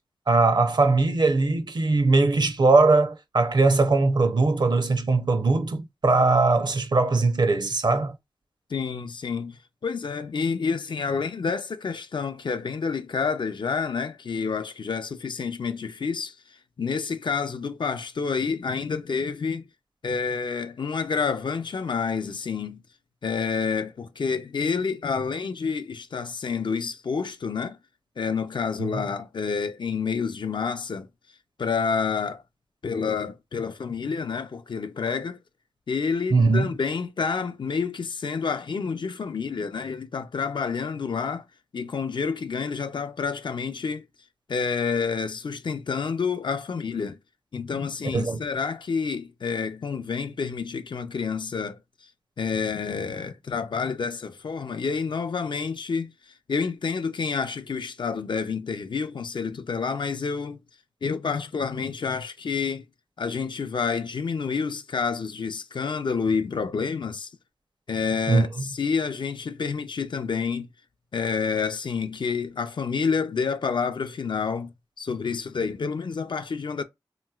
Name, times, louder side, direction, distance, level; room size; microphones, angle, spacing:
voice 1, 0.3-8.1 28.8-29.0 36.3-36.7 48.1-48.4 68.3-68.7, right 3 dB, 55° right, 0.6 m, -21 dB
voice 2, 8.7-16.3 16.8-19.6 20.0-22.8 23.2-27.8 28.2-31.1 31.6-32.4 32.8-35.4 35.9-41.4 41.7-44.1 44.5-47.2 47.5-51.8 52.4-56.1 56.5-60.6 61.0-62.9 63.2-67.3 67.9-70.7 71.1-74.7 75.0-76.8, left 5 dB, 65° left, 0.4 m, -28 dB
3.1 x 2.9 x 2.3 m
wide cardioid pair, 65°, 9 cm